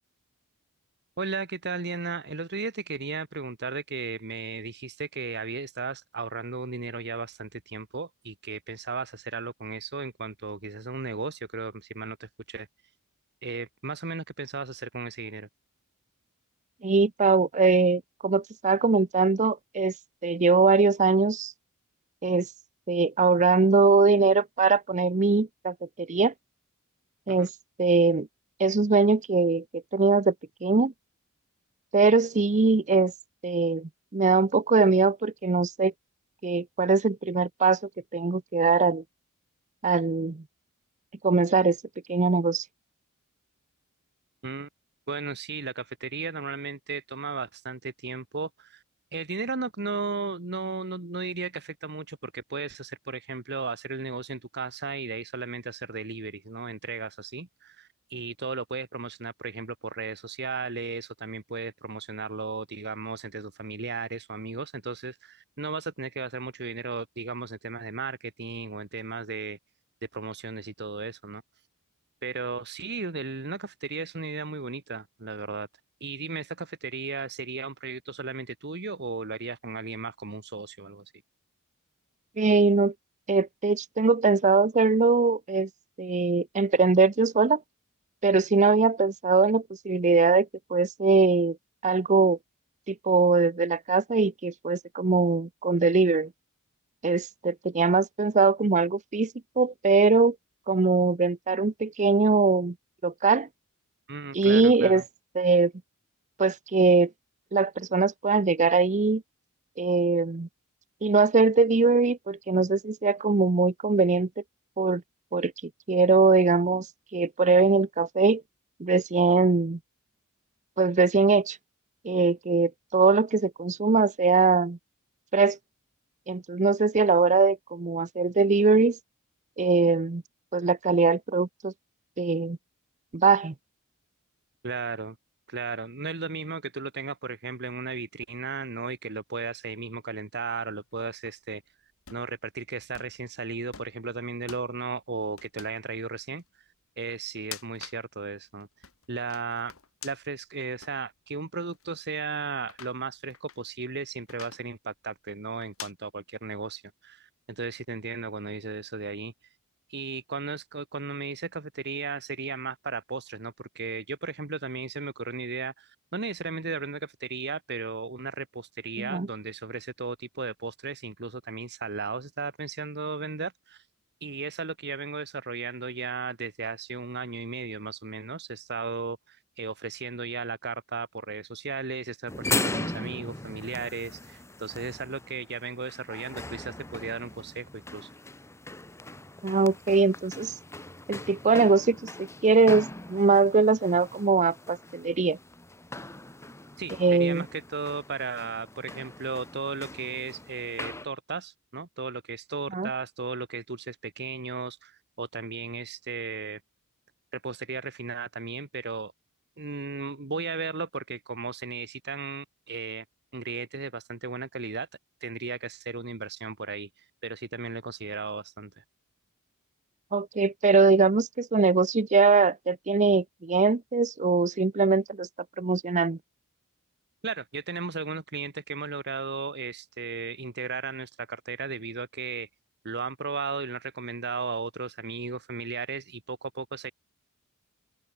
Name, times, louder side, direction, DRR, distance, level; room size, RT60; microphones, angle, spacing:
voice 1, 1.2-12.7 13.4-15.5 27.3-27.5 44.4-44.7 45.1-48.8 49.1-69.6 70.1-71.4 72.2-75.7 76.0-81.0 104.1-105.0 134.6-135.2 135.5-141.6 142.1-146.4 147.0-149.7 150.0-159.5 159.9-173.9 174.2-188.1 196.8-206.6 207.3-209.1 209.6-213.0 213.3-214.9 215.2-218.8 227.2-232.5 232.9-236.9, right 4 dB, 50° right, 1.8 m, -35 dB
voice 2, 16.8-19.9 20.2-21.5 22.2-22.5 22.9-26.3 27.3-27.5 27.8-28.3 28.6-30.3 30.6-30.9 31.9-33.1 33.4-35.9 36.4-37.8 38.1-39.0 39.8-40.4 41.2-41.8 42.1-42.6 82.4-82.9 83.3-85.7 86.0-87.6 88.2-91.6 91.8-92.4 92.9-96.3 97.0-99.3 99.6-100.4 100.7-102.7 103.0-103.5 104.3-105.0 105.4-105.7 106.4-107.1 107.5-109.2 109.8-110.5 111.0-114.3 114.8-115.0 115.3-115.5 115.9-116.9 117.1-118.4 118.8-119.8 120.8-121.6 122.0-124.8 125.3-125.6 126.3-129.0 129.6-130.2 130.5-131.7 132.2-132.6 133.1-133.5 169.0-169.3 189.4-190.5 191.1-195.4 197.0-197.4 202.7-202.9 220.1-225.3 225.6-226.2, right 4 dB, 35° right, 0.6 m, -22 dB
sound 1, 140.4-141.3 141.9-142.2 142.9-143.2 143.7-144.0 144.5-144.7 145.4-145.8 146.4-146.5 147.3-148.0 148.5-150.3 150.8-150.9 151.7-151.8 152.6-153.6 154.3-154.6 155.6-155.9, left 9 dB, 65° left, 2.6 m, -45 dB
sound 2, 182.3-201.1, left 2 dB, 15° left, 4.3 m, -38 dB
open air
head